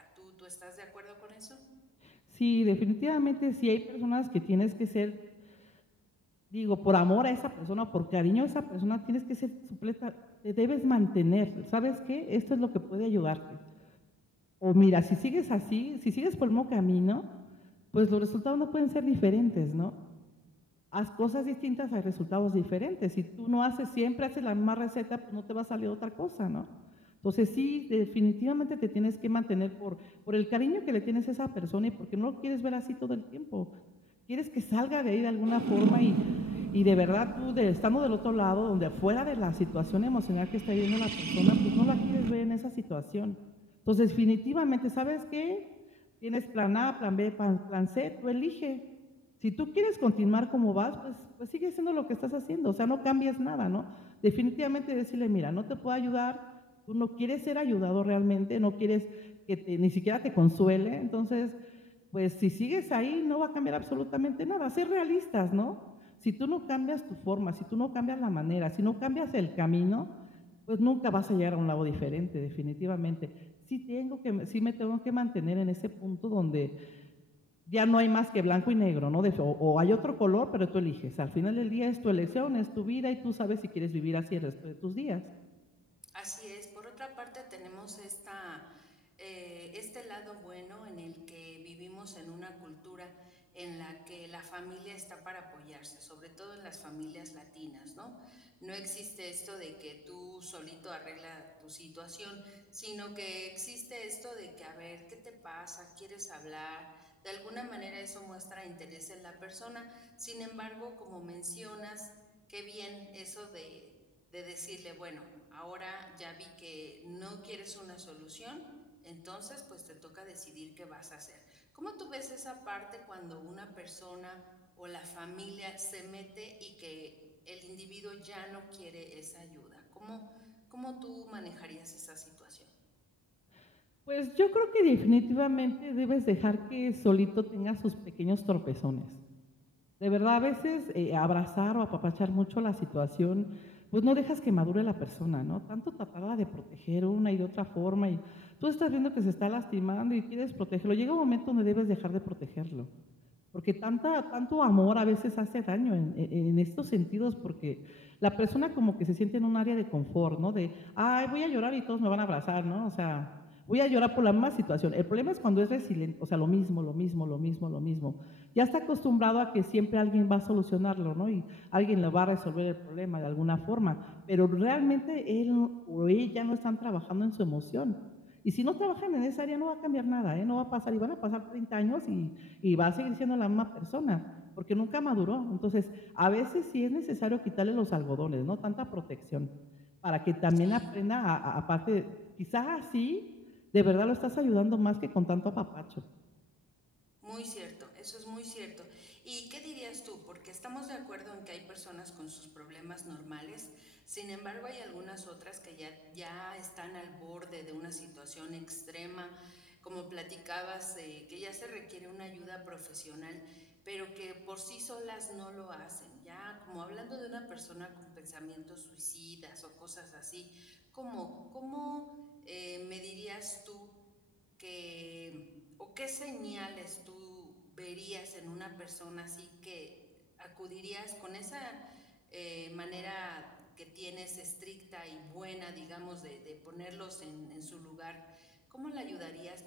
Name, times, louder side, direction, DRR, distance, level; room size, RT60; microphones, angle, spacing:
voice 1, 0.0-1.6 86.1-112.1 112.5-113.9 114.3-118.6 119.0-124.4 124.8-127.1 127.5-132.7 190.6-190.9 191.4-191.5 197.2-222.0 222.4-223.9 224.6-225.4 225.8-229.9 230.4-233.4 233.8-239.6, equal, ahead, 4 dB, 4.8 m, -47 dB
voice 2, 2.0-5.1 5.5-5.7 6.5-10.1 10.4-13.6 14.6-17.2 17.9-19.9 20.9-26.7 27.2-33.7 34.3-43.4 43.9-45.6 46.2-48.8 49.4-56.4 56.9-61.8 62.1-65.8 66.2-70.1 70.7-73.2 73.7-77.0 77.7-85.2 133.5-133.7 134.1-139.1 140.0-145.8 146.1-152.9 153.5-163.3 163.7-177.9 178.4-184.2 184.7-189.0 189.3-189.5 190.0-192.0 192.5-193.2 193.7-195.8, left 2 dB, 15° left, 10 dB, 0.7 m, -30 dB
sound 1, 35.5-42.3, right 4 dB, 35° right, 1.2 m, -32 dB
26.0 x 22.0 x 6.6 m, 1.3 s
wide cardioid pair, 170°, 45 cm